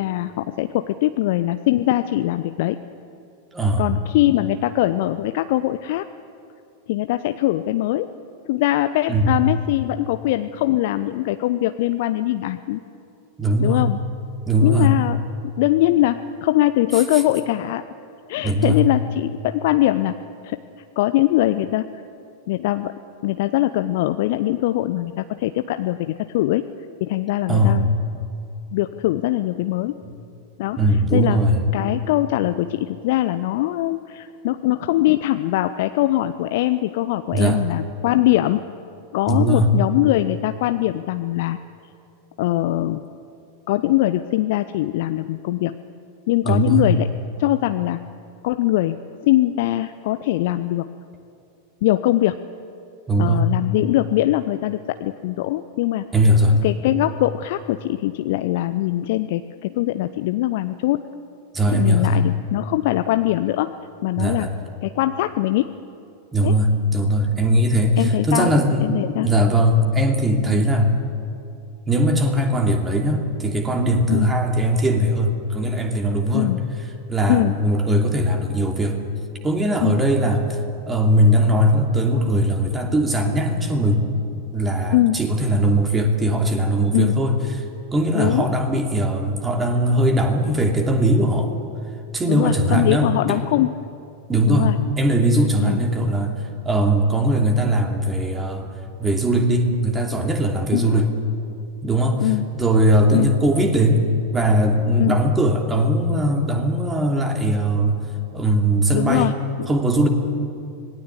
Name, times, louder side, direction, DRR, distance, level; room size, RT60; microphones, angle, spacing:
voice 1, 0.0-2.8 3.8-6.0 6.9-8.1 8.5-12.8 13.6-14.0 14.6-15.2 15.6-17.8 18.3-20.1 20.4-20.6 21.0-21.8 22.5-22.9 23.2-26.6 27.0-27.9 28.7-30.0 30.6-30.8 31.1-31.4 31.7-38.6 39.1-41.6 42.4-43.0 43.7-45.7 46.3-47.1 47.4-48.0 48.4-50.9 51.8-52.4 53.2-56.0 56.6-61.0 61.7-63.8 64.0-64.5 64.8-65.7 66.4-66.5 68.0-68.5 68.8-69.3 70.5-70.7 74.1-74.3 76.3-76.6 77.3-77.5 79.8-80.0 84.9-85.2 86.9-87.1 88.1-88.5 92.3-93.7 94.5-94.8 95.6-95.8 100.7-100.9 102.2-102.4 103.1-103.3 105.0-105.2 108.9-109.7, left 15 dB, 50° left, 11 dB, 0.6 m, -21 dB
voice 2, 3.5-4.0 9.1-9.4 13.4-13.9 14.5-14.9 18.4-18.8 27.5-27.9 30.8-31.6 37.3-37.6 39.3-39.7 46.5-46.8 53.1-53.5 56.1-56.6 61.5-62.2 64.2-64.5 66.3-68.9 69.2-71.0 71.9-76.5 77.1-79.0 79.4-80.6 80.9-84.1 84.5-87.4 87.9-91.5 92.1-93.4 94.3-94.7 95.0-98.7 99.0-101.1 101.8-102.3 102.5-104.0 104.3-108.0 108.3-109.3 109.7-110.1, right 1 dB, 15° right, 3 dB, 2.8 m, -19 dB
26.0 x 19.0 x 8.3 m, 2.6 s
figure-of-eight pair, 90°, 0 cm